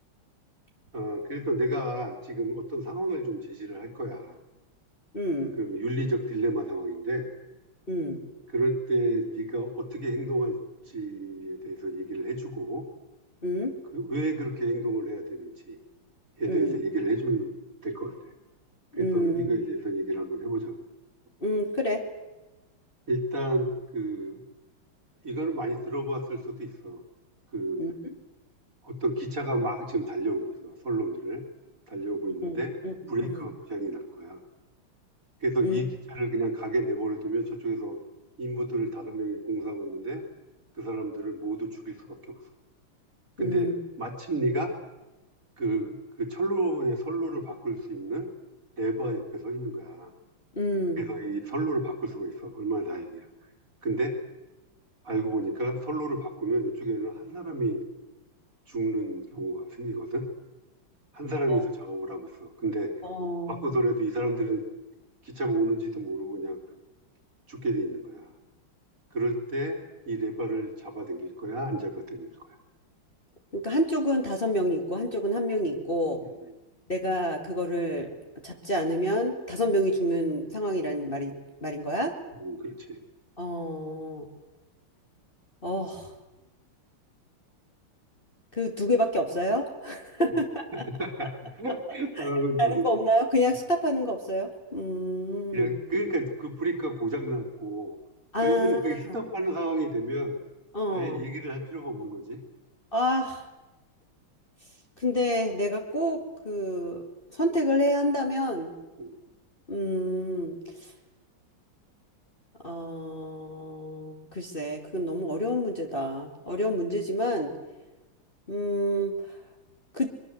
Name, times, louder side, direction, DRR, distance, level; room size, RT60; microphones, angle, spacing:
voice 1, 0.9-4.4 5.6-7.3 8.5-10.6 10.9-12.9 13.9-15.8 16.4-17.5 17.8-18.1 18.9-20.8 23.1-24.4 25.2-27.0 27.5-27.8 28.8-31.4 31.9-32.7 33.1-34.4 35.4-38.0 38.4-40.2 40.8-42.4 43.4-43.7 44.0-44.7 45.6-48.3 48.8-50.1 51.0-53.3 53.8-54.1 55.0-57.8 58.7-60.2 61.1-62.9 63.5-64.7 65.2-66.6 67.5-68.3 69.1-69.8 70.1-72.3 76.4-76.5 82.4-83.0 90.7-92.9 95.5-97.9 98.4-100.4 100.9-102.4 109.0-109.2, right 1 dB, 40° right, 4 dB, 3.5 m, -30 dB
voice 2, 5.1-5.5 7.9-8.2 13.4-13.7 16.5-16.7 19.0-19.5 21.4-22.0 27.8-27.9 32.4-32.6 32.8-32.9 33.2-33.5 35.6-35.8 43.4-43.7 50.5-51.0 61.5-61.6 63.0-63.6 73.5-76.2 76.9-78.1 78.4-81.3 81.6-82.1 83.4-84.3 85.6-86.1 88.6-90.8 92.2-92.3 92.6-95.7 98.3-98.9 100.7-101.3 102.9-103.4 105.0-106.2 106.4-107.0 107.3-108.7 109.7-110.6 112.6-117.5 118.5-119.1 119.9-120.1, equal, 25° left, 2 dB, 2.4 m, -28 dB
23.5 x 23.5 x 7.9 m, 1.1 s
omnidirectional pair, 2.4 m